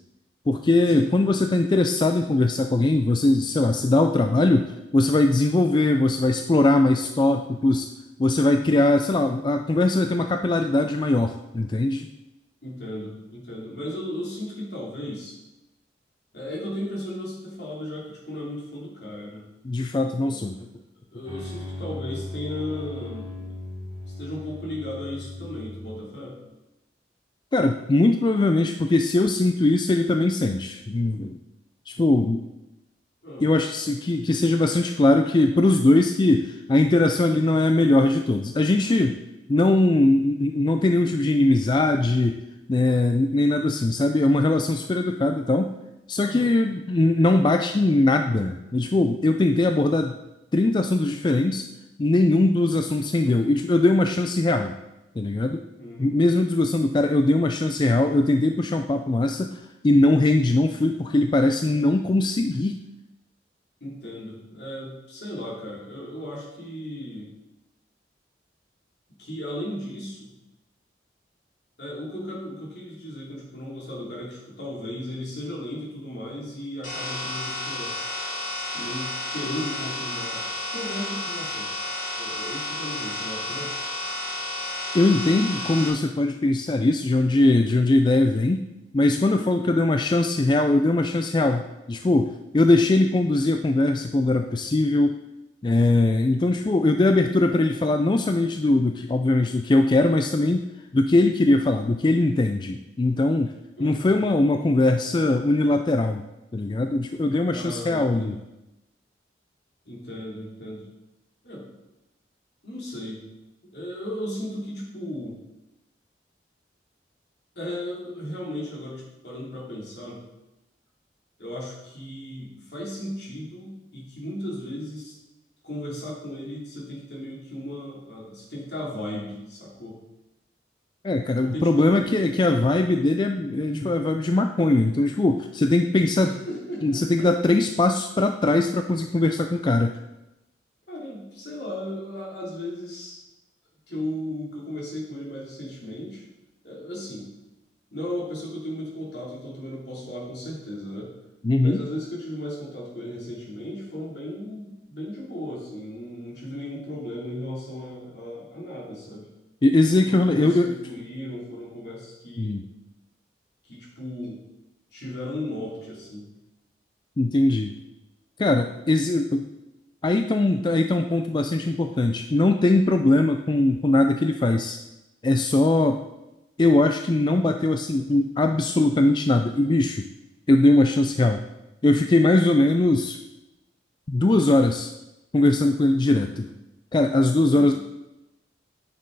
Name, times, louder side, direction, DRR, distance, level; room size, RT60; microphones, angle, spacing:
voice 1, 0.5-7.9 8.2-12.1 19.6-20.6 27.5-31.4 31.9-32.4 33.4-39.2 39.5-42.4 42.7-45.7 46.1-50.2 50.5-51.6 52.0-54.8 55.2-55.6 56.0-62.8 84.9-88.6 88.9-95.2 95.6-100.6 100.9-103.5 103.8-106.2 106.5-108.4 131.0-136.3 136.8-140.0 151.4-151.8 159.6-160.7 162.4-162.7 167.2-167.7 168.4-169.5 170.0-174.8 175.2-176.0 176.6-180.1 180.5-181.4 181.8-183.2 184.1-184.9 185.3-186.5 186.9-187.7, left 2 dB, 25° left, 6 dB, 0.3 m, -21 dB
voice 2, 12.6-15.4 16.3-19.5 20.2-20.4 21.1-23.2 24.1-26.4 33.2-33.5 46.2-46.5 55.8-56.2 63.8-67.3 69.2-70.3 71.8-77.9 78.7-81.7 82.2-83.7 103.8-104.3 107.5-108.4 109.8-110.8 111.4-111.7 112.6-113.2 113.7-115.3 117.5-120.2 121.4-125.2 125.6-130.0 131.4-132.2 133.7-133.9 136.2-137.5 140.9-143.2 143.9-146.2 146.6-147.3 147.9-151.1 151.6-159.3 160.0-162.6 163.6-164.4 164.9-166.2 187.3-187.7, left 1 dB, 70° left, -4 dB, 2.9 m, -35 dB
sound 1, 21.2-26.5, left 2 dB, 25° right, 2.3 m, -37 dB
sound 2, 76.8-85.9, left 1 dB, 50° left, 2.8 m, -31 dB
9.5 x 6.6 x 3.9 m, 0.95 s
head